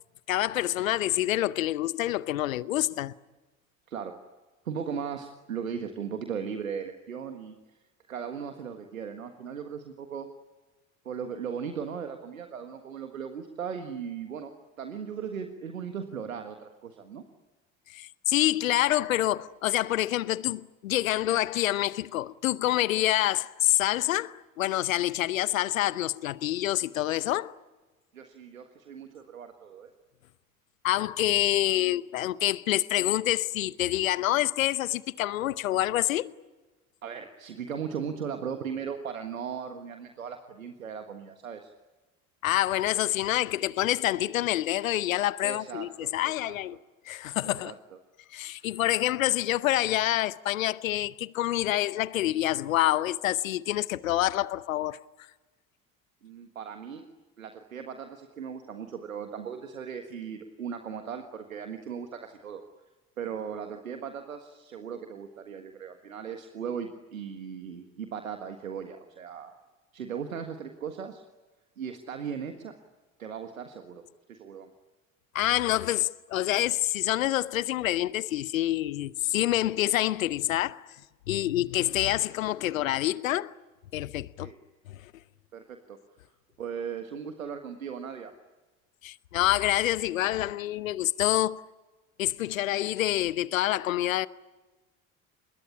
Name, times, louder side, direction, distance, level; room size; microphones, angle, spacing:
voice 1, 0.3-3.1 17.9-27.5 30.8-36.3 42.4-46.8 47.1-47.7 48.3-55.0 75.3-80.8 81.3-83.5 83.9-84.5 84.9-85.0 89.0-91.6 92.2-94.3, left 14 dB, 80° left, 0.8 m, -27 dB
voice 2, 4.6-7.6 8.1-10.3 11.0-14.5 14.8-17.2 28.1-29.9 37.0-41.7 45.4-46.1 46.4-46.5 47.4-47.7 48.5-48.7 56.2-57.1 57.4-62.6 63.2-69.5 69.9-71.2 71.8-72.7 73.2-74.0 74.3-74.7 81.3-81.5 84.4-84.6 85.5-86.0 86.6-88.3, right 7 dB, 85° right, 1.7 m, -37 dB
26.0 x 21.5 x 9.9 m
figure-of-eight pair, 65°, 40 cm